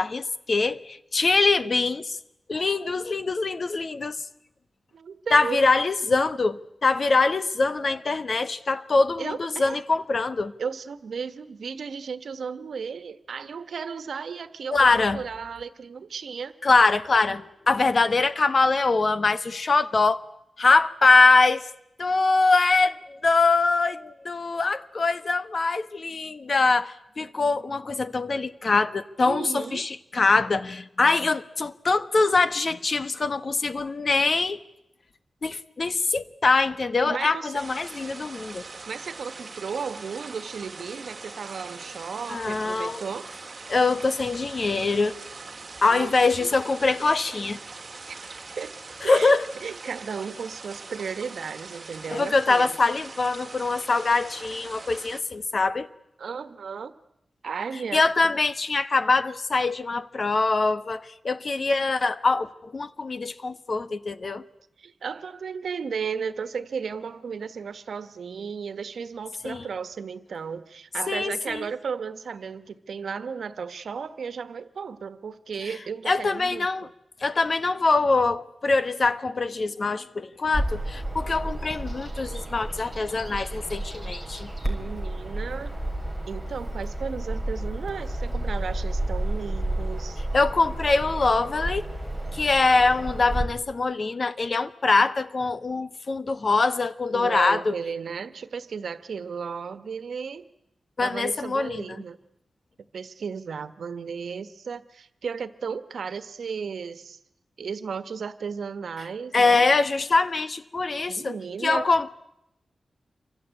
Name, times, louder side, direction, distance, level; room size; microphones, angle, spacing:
voice 1, 0.0-2.2 2.5-4.2 5.3-10.5 14.7-15.2 16.6-20.2 20.6-21.7 22.0-34.6 35.4-38.6 42.3-43.0 43.7-45.2 45.8-47.6 49.0-49.4 52.1-55.9 57.9-64.4 69.4-69.6 71.1-71.6 76.1-76.9 77.2-84.5 90.3-91.8 92.3-97.7 101.0-101.8 109.3-111.4 111.6-112.1, left 3 dB, 40° left, 1.1 m, -23 dB
voice 2, 4.9-5.7 9.2-9.8 10.6-16.5 29.2-29.8 37.1-37.6 38.9-43.3 45.8-46.1 46.4-46.5 48.1-48.3 48.5-48.8 49.0-52.8 56.2-56.9 57.4-58.0 64.8-76.9 84.7-85.7 86.3-90.2 97.1-100.5 101.0-102.2 102.9-107.2 107.6-109.6 111.1-111.9, right 6 dB, 75° right, 1.5 m, -34 dB
sound 1, 37.6-55.2, right 3 dB, 35° right, 2.3 m, -42 dB
Bird vocalization bird call bird song, 80.5-93.4, right 1 dB, ahead, 4.3 m, -31 dB
28.0 x 24.5 x 8.4 m
wide cardioid pair, 145°, 0 cm